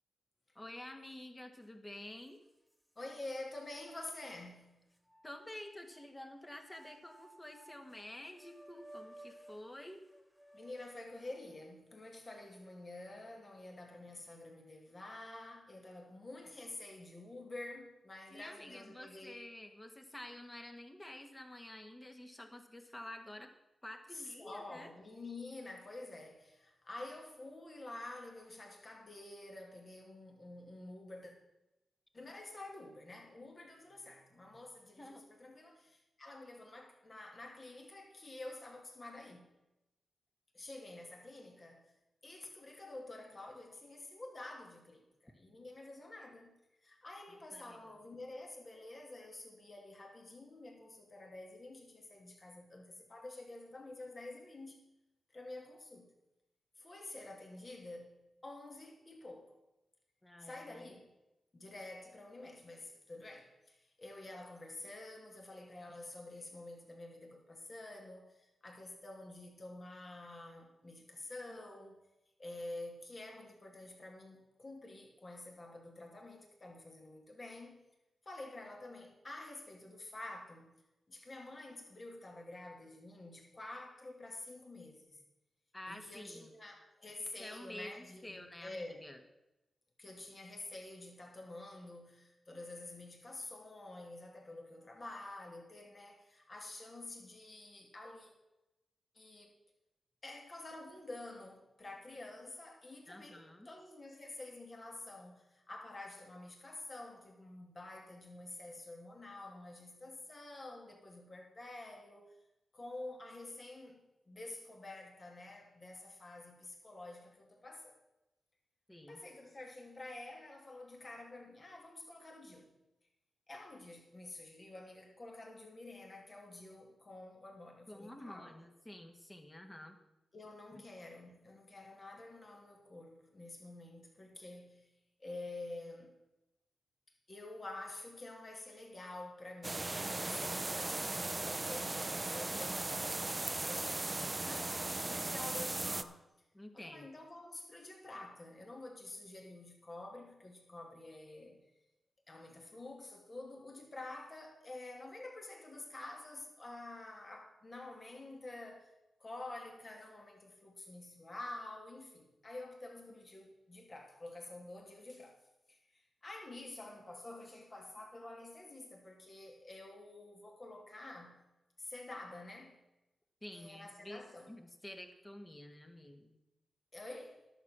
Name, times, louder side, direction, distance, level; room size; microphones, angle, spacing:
voice 1, 0.6-2.4 5.2-10.0 18.3-23.5 23.8-24.9 35.0-35.2 47.3-47.8 60.2-60.9 85.7-86.5 87.4-89.2 103.1-103.7 118.9-119.2 127.9-130.0 130.7-130.8 146.5-147.1 173.4-176.4, left 1 dB, 20° left, 1.7 m, -50 dB
sound 1, 1.6-1.7 2.2-3.1 3.7-3.8 4.9-6.1 6.6-11.6, right 1 dB, 5° left, 2.7 m, -58 dB
voice 2, 3.0-4.8 10.5-19.4 24.1-31.3 32.1-39.5 40.5-41.9 42.2-46.5 46.8-54.8 55.3-56.1 56.8-59.5 60.4-61.1 61.5-72.0 72.4-77.8 78.3-80.7 81.1-85.2 85.9-89.1 90.0-98.3 99.1-99.5 100.2-112.4 112.7-117.9 119.1-122.7 123.5-128.6 130.3-134.9 135.2-136.1 137.3-146.2 146.7-151.6 152.3-158.9 159.2-165.4 165.7-171.4 171.8-172.8 173.5-174.5 176.9-177.4, left 2 dB, 40° left, 2.6 m, -49 dB
sound 2, 139.6-146.0, right 2 dB, 30° right, 0.6 m, -37 dB
11.0 x 7.5 x 6.2 m
cardioid pair, 50°, 0 cm